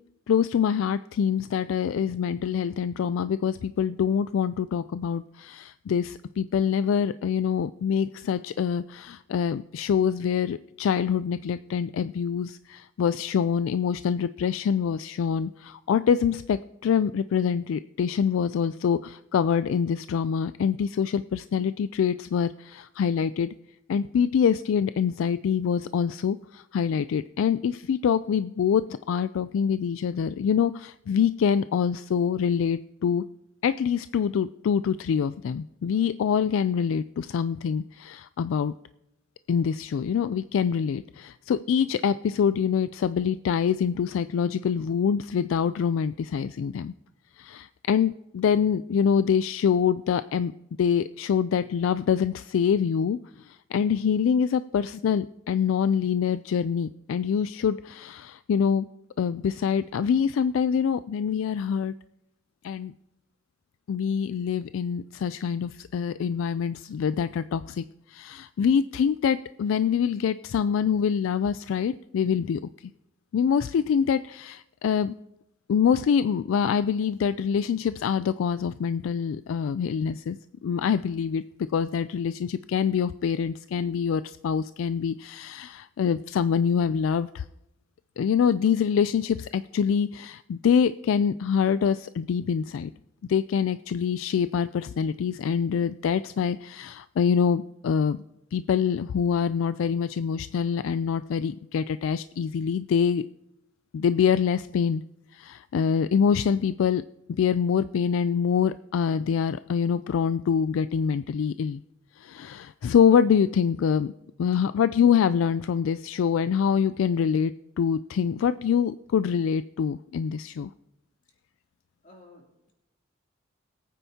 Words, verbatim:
close to my heart themes that uh, is mental health and trauma, because people don't want to talk about this. People never uh, you know make such uh, uh, shows where childhood neglect and abuse was shown, emotional repression was shown, autism spectrum representation was also covered in this drama, antisocial personality traits were highlighted, and P T S D and anxiety was also highlighted. And if we talk, we both are talking with each other, you know we can also relate to at least two to two to three of them. We all can relate to something about in this show. You know we can relate. So each episode, you know it subtly ties into psychological wounds without romanticizing them. And then, you know they showed the em- they showed that love doesn't save you, and healing is a personal and non-linear journey, and you should, you know uh, beside uh, we sometimes, you know when we are hurt, and we live in such kind of uh, environments where- that are toxic, we think that when we will get someone who will love us right, we will be okay. We mostly think that uh, mostly mm, uh, I believe that relationships are the cause of mental uh, illnesses. Mm, I believe it, because that relationship can be of parents, can be your spouse, can be uh, someone you have loved. You know these relationships actually, they can hurt us deep inside. They can actually shape our personalities, and uh, that's why uh, you know uh, people who are not very much emotional and not very get attached easily, they they bear less pain. Uh, emotional people bear more pain, and more uh, they are uh, you know prone to getting mentally ill. So what do you think, uh, uh, what you have learned from this show, and how you can relate to think what you could relate to in this show? Uh,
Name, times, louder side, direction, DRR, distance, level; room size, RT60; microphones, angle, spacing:
voice 1, 0.3-23.5 23.9-33.2 33.6-38.7 39.5-46.9 47.4-50.5 50.8-58.9 59.2-61.9 62.6-62.9 63.9-72.9 73.3-75.2 75.7-87.4 88.2-92.9 93.3-98.2 98.5-103.2 103.9-105.0 105.3-107.0 107.4-111.8 112.2-114.1 114.4-120.7, left 7 dB, 75° left, 14 dB, 0.3 m, -25 dB
voice 2, 122.0-122.7, left 2 dB, 40° left, -1 dB, 2.8 m, -53 dB
21.0 x 9.1 x 2.8 m, 0.86 s
head